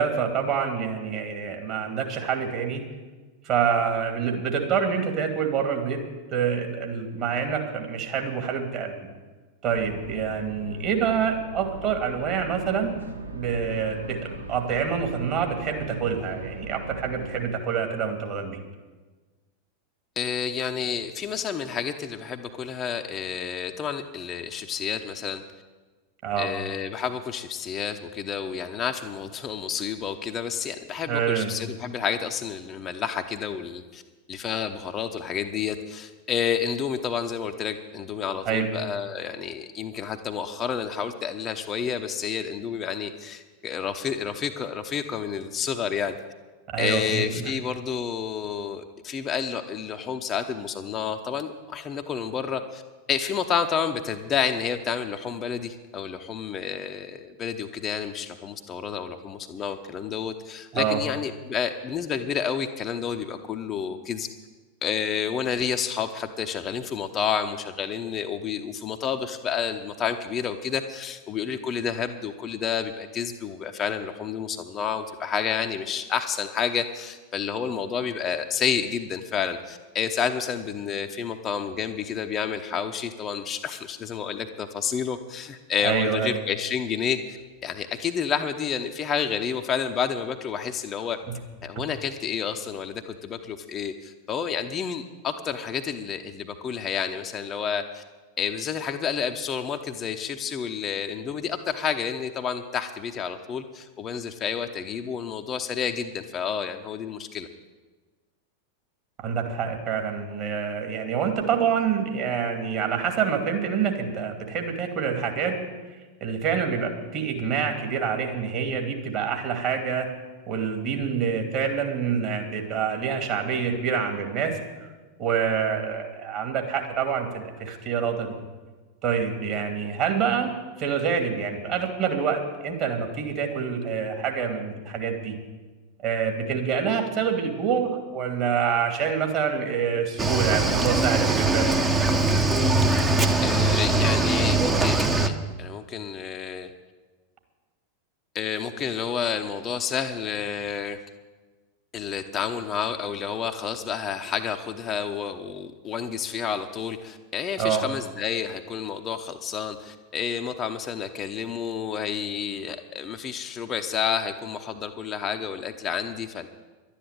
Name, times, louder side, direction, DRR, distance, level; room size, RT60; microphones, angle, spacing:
voice 1, 0.0-2.8 3.4-6.0 6.3-9.1 9.6-13.0 13.3-18.6 26.2-26.5 31.1-31.5 38.5-38.7 46.7-47.5 60.7-61.0 85.8-86.4 109.2-115.6 116.2-120.1 120.5-124.9 125.2-128.3 129.0-130.5 130.8-135.4 136.0-141.7 157.6-157.8, right 7 dB, 40° right, 3 dB, 2.6 m, -26 dB
sound 1, 9.7-17.4, right 2 dB, 80° right, 1.2 m, -38 dB
voice 2, 20.2-25.4 26.4-34.0 34.3-46.2 46.8-52.8 53.1-64.3 64.8-87.4 87.6-91.2 91.6-98.0 98.4-107.5 143.4-146.7 148.3-151.0 151.9-166.5, left 7 dB, 25° left, 5 dB, 0.9 m, -30 dB
Cricket / Waves surf, 140.2-145.3, right 2 dB, 15° right, 1.1 m, -22 dB
12.0 x 10.0 x 8.9 m, 1.3 s
figure-of-eight pair, 90°, 0 cm